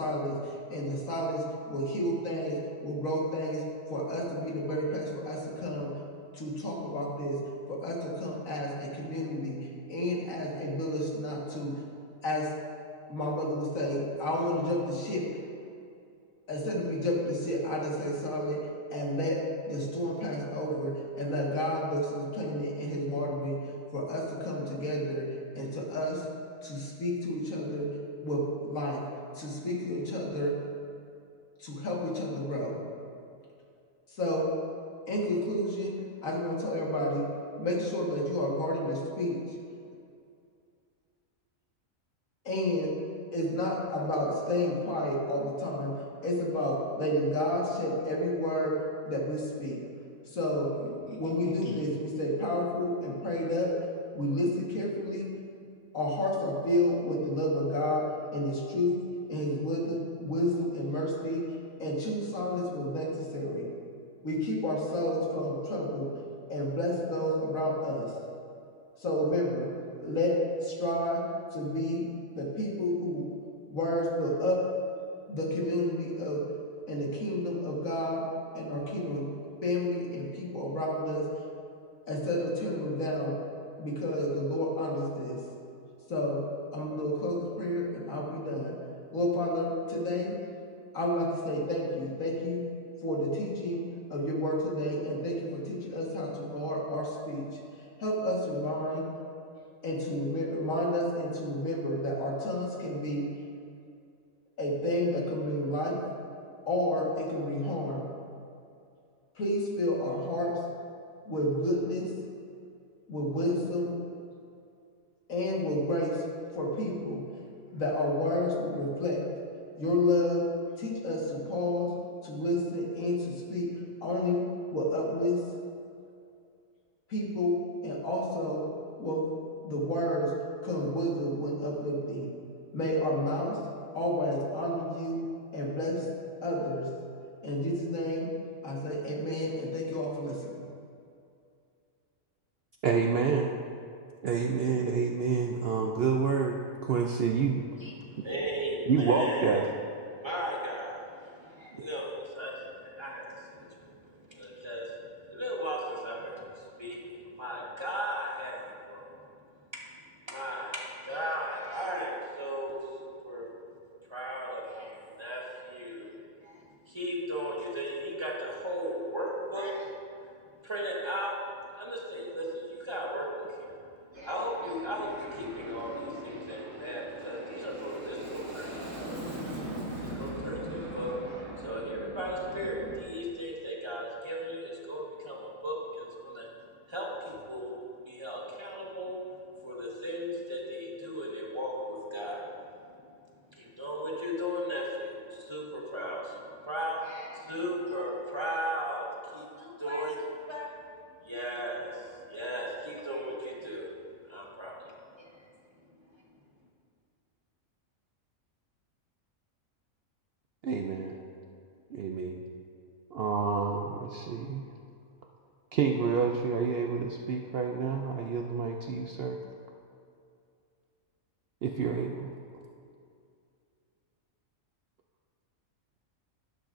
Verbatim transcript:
and the solace will heal things, will grow things, for us to be in a better place, for us to come to talk about this, for us to come as a community and as a village, not to, as my brother would say, I don't want to jump the ship. Instead of me jumping the ship, I just say sorry and let the storm pass over and let God bless His planet and His watering for us to come together and to us to speak to each other with life, to speak to each other, to help each other grow. So, in conclusion, I just want to tell everybody, make sure that you are guarding your speech. And it's not about staying quiet all the time. It's about letting God shape every word that we speak. So when we do this, we stay powerful and prayed up. We listen carefully. Our hearts are filled with the love of God and His truth and His wisdom, wisdom and mercy, and choose silence when necessary. We keep ourselves from trouble and bless those around us. So remember, let's strive to be the people who words build up the community of and the kingdom of God and our kingdom family and people around us, instead of tearing them down, because the Lord honors this. So I'm going to close the prayer and I'll be done. Lord Father, today I would like to say thank you. Thank you for the teaching of your word today, and thank you for teaching us how to guard our speech. Help us remind and to remind us and to remember that our tongues can be a thing that can bring life or it can bring harm. Please fill our hearts with goodness, with wisdom, and with grace for people, that our words will reflect your love. Teach us to pause, to listen, and to speak only what uplifts people, and also what the words come wisdom when uplifting. May our mouths always honor you and bless others. In Jesus' name, I say amen, and thank you all for listening. Amen. Amen. Amen. Um, good word, Quincy. You, amen. You walked that. Keep doing it. You got the whole workbook printed out. Understand, listen, you got workbooks here. I hope you I hope you're keeping all these things in there, because these are for this book. So everybody's spirit, these things that God has given you is going to become a book, because it's going to help people be held accountable for the things that they do in their walk with God. Keep doing what you're doing, nephew. Super proud. Proud, super proud. Keep doing. Yes, yes. Keep doing what you do. I'm proud of you. Amen. Amen. Um, let's see. King Griotri, are you able to speak right now? I yield the mic to you, sir. If you're able.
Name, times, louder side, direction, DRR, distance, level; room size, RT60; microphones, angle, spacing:
voice 1, 0.0-3.6 3.9-5.9 6.3-7.4 7.7-9.6 9.9-11.7 12.2-12.5 13.1-15.3 16.5-18.6 18.9-23.6 23.9-25.3 25.5-26.3 26.6-27.9 28.2-29.0 29.3-30.6 31.6-32.8 34.1-34.5 35.1-37.3 37.6-39.4 42.4-42.9 43.3-48.8 49.1-49.8 50.3-53.7 54.1-55.3 55.9-58.1 58.3-59.0 59.3-61.4 61.8-63.7 64.2-66.1 66.5-68.1 69.0-69.7 70.0-72.1 72.3-73.3 73.7-74.6 75.3-76.4 76.9-78.3 78.5-79.2 79.6-81.3 82.1-83.3 83.8-85.4 86.1-86.4 86.7-88.8 89.1-90.3 90.9-92.6 93.0-93.8 94.1-97.4 98.0-99.1 99.8-103.3 104.6-106.0 106.7-108.1 109.4-110.6 111.2-112.1 113.1-113.9 115.3-116.2 116.5-117.2 117.7-119.2 119.8-120.5 120.8-121.9 122.2-123.7 124.0-124.4 124.7-125.4 127.1-127.6 127.8-128.6 129.0-129.2 129.6-130.3 130.6-132.3 132.7-133.6 133.9-135.2 135.5-136.1 136.4-136.9 137.4-138.3 138.6-140.6, left 1 dB, 75° left, -3 dB, 2.0 m, -30 dB
voice 2, 142.8-143.5 144.2-147.7 148.2-148.3 148.9-149.7 210.6-211.1 211.9-212.4 213.1-214.7 215.7-219.4 221.6-222.3, right 5 dB, 60° right, 2 dB, 0.7 m, -28 dB
voice 3, 147.8-149.7 150.1-154.9 155.3-159.1 160.2-163.5 164.1-169.9 170.6-171.4 171.8-173.7 174.1-179.2 180.0-186.5 186.9-187.7 188.0-189.2 189.6-192.5 193.5-199.1 199.3-200.7 201.2-203.9 204.3-205.5, equal, 20° right, -4 dB, 1.4 m, -36 dB
Aircraft, 174.1-183.0, right 1 dB, 90° right, 2.9 m, -40 dB
12.0 x 11.5 x 2.6 m, 2.4 s
omnidirectional pair, 1.4 m